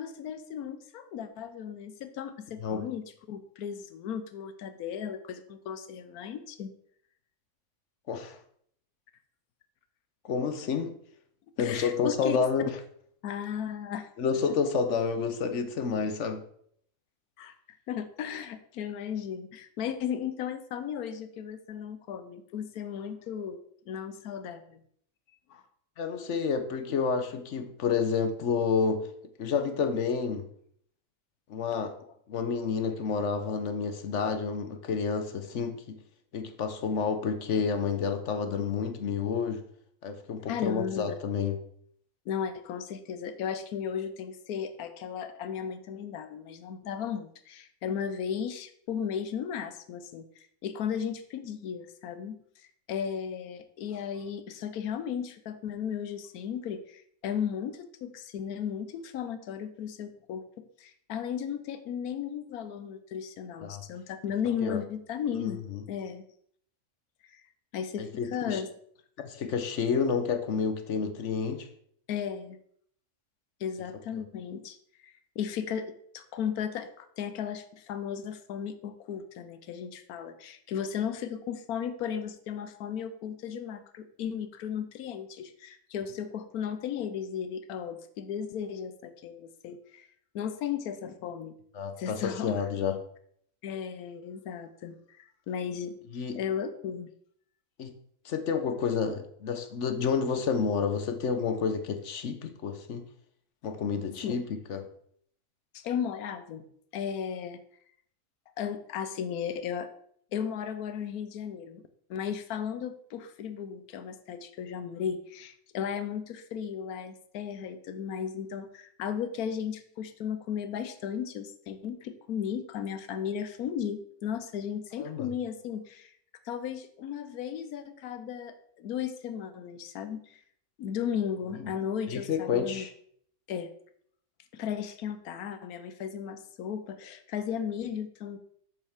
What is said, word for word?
Você deve ser muito saudável, né. Você toma você come, Realmente. tipo, presunto, mortadela, coisa com conservante? Como assim? Eu não sou tão Porque isso saudável ah, eu não sou tão saudável, eu gostaria de ser mais, sabe. eu imagino. Mas então é só miojo que você não come, por ser muito não saudável? Eu não sei, é porque eu acho que, por exemplo, eu já vi também uma uma menina que morava na minha cidade, uma criança, assim, que meio que passou mal porque a mãe dela estava dando muito miojo, aí eu fiquei um pouco Caramba. traumatizado também. Não, é, com certeza. Eu acho que miojo tem que ser aquela a minha mãe também dava, mas não dava muito. Era uma vez por mês no máximo, assim, e quando a gente pedia, sabe. Eh, e aí só que realmente ficar comendo miojo sempre é muita toxina, é muito inflamatório para o seu corpo, além de não ter nenhum valor nutricional, você não Exato, tá comendo isso é o nenhuma pior. vitamina. Uhum. É, aí você Aí você fica fica aí você fica cheio, não quer comer o que tem nutriente, é. esse é o pior. Exatamente. E fica completa tem aquela famosa fome oculta, né, que a gente fala, que você não fica com fome, porém você tem uma fome oculta de macro e micronutrientes, que o seu corpo não tem eles e ele, óbvio que deseja, só que aí você não sente essa fome. Ah, Você tá só saciado já. é, exato. Mas é E loucura. E você tem alguma coisa da su- da- de onde você mora? Você tem alguma coisa que é típico, assim? Uma comida Sim, típica? eu morava, eh Hã, assim, eh, eu eu moro agora no Rio de Janeiro, mas falando por Friburgo, que é uma cidade que eu já morei, lá é muito frio, lá é serra e tudo mais, então algo que a gente costuma comer bastante, eu sempre comi com a minha família, é fondue. Nossa, a gente sempre Caramba, comia, assim, talvez uma vez a cada duas semanas, sabe. Domingo à hum, noite bem ou sábado frequente. é, para esquentar, minha mãe fazia uma sopa, fazia milho também.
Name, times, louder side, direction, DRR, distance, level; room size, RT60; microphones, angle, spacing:
voice 1, 0.0-6.7 10.6-10.8 11.6-12.4 13.2-14.1 14.5-14.6 17.4-17.5 17.9-24.8 25.5-25.6 26.1-26.3 31.7-31.8 40.5-41.2 42.3-65.6 65.9-66.2 67.2-67.4 67.7-68.7 69.3-69.5 72.1-72.6 73.6-74.8 75.0-90.1 90.3-91.5 92.0-92.7 93.6-97.1 104.2-104.4 105.7-106.7 106.9-107.6 108.6-109.9 110.3-111.8 112.1-126.1 126.4-130.4 130.8-132.9 133.5-133.7 134.5-138.4, left 8 dB, 85° left, 10 dB, 1.2 m, -35 dB
voice 2, 8.1-8.4 10.2-11.0 11.6-12.6 14.2-16.4 26.0-29.1 29.4-30.5 31.5-32.0 32.3-36.0 36.3-39.6 40.0-41.6 63.6-63.8 64.6-64.8 65.3-65.8 68.0-68.6 69.2-71.7 91.8-93.0 96.1-96.4 97.8-97.9 98.2-103.0 103.6-104.4 104.7-104.9 125.0-125.3 132.1-132.9, left 6 dB, 60° left, 7 dB, 1.0 m, -29 dB
8.2 x 6.7 x 3.5 m, 0.65 s
omnidirectional pair, 1.5 m